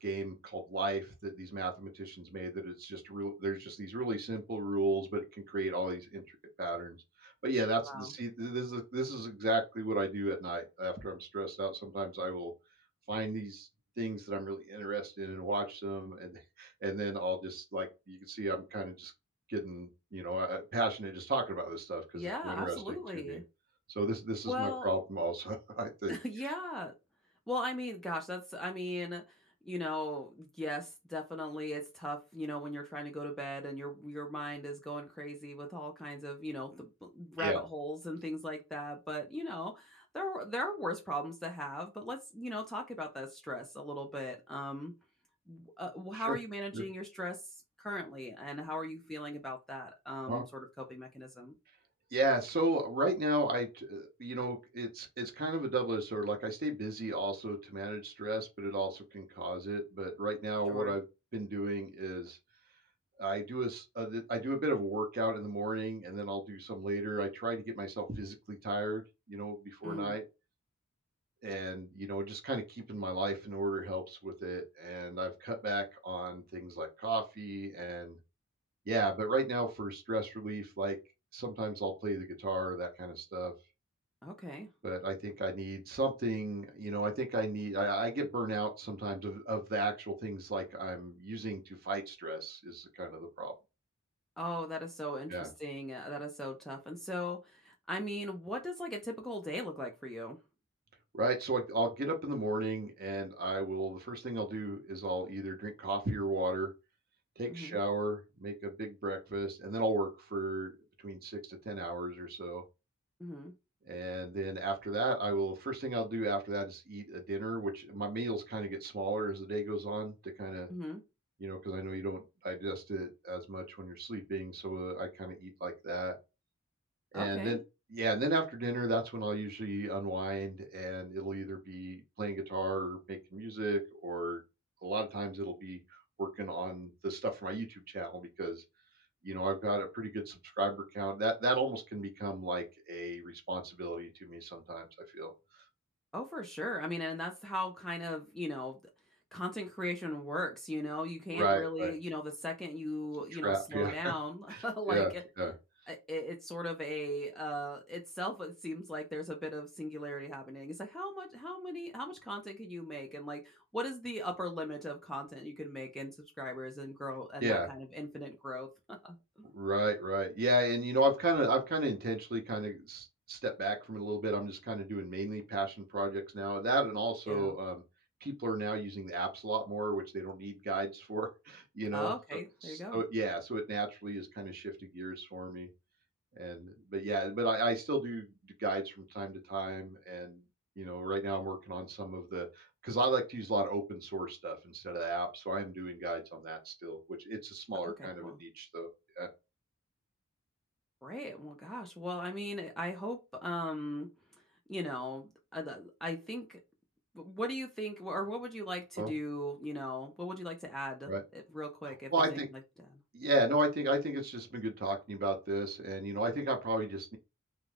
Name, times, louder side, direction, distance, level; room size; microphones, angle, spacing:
voice 1, 0.0-6.2 6.6-12.5 13.1-13.7 14.0-19.1 19.5-23.4 23.9-26.1 37.4-37.6 46.1-46.3 46.7-46.8 50.3-50.4 52.1-61.0 61.3-62.4 63.2-69.0 69.3-70.2 71.4-78.2 78.9-81.0 81.3-83.5 84.8-93.5 95.3-95.5 101.1-106.7 107.4-110.8 111.0-112.6 113.9-120.7 121.4-126.2 127.1-127.6 127.9-134.4 134.8-135.8 136.2-138.6 139.2-144.9 145.1-145.3 151.3-151.9 153.4-154.1 154.5-155.1 155.4-155.5 167.4-167.7 169.5-177.8 178.2-185.7 186.3-190.4 190.8-197.0 197.2-198.9 199.2-199.3 209.0-209.1 211.1-211.2 211.9-212.5 213.1-217.2, right 2 dB, 45° right, 0.7 m, -35 dB
voice 2, 22.2-23.4 24.5-24.9 26.1-26.9 27.5-29.4 29.6-44.9 45.5-47.4 47.8-51.6 60.7-61.0 69.8-70.1 84.2-84.7 94.4-100.4 107.5-107.8 113.2-113.5 120.7-121.0 127.1-127.6 146.1-148.8 149.3-155.2 155.9-169.2 177.3-177.6 181.9-183.0 197.8-198.4 201.0-204.1 204.7-206.6 207.1-212.4, left 1 dB, ahead, 0.4 m, -39 dB
2.4 x 2.2 x 3.2 m
head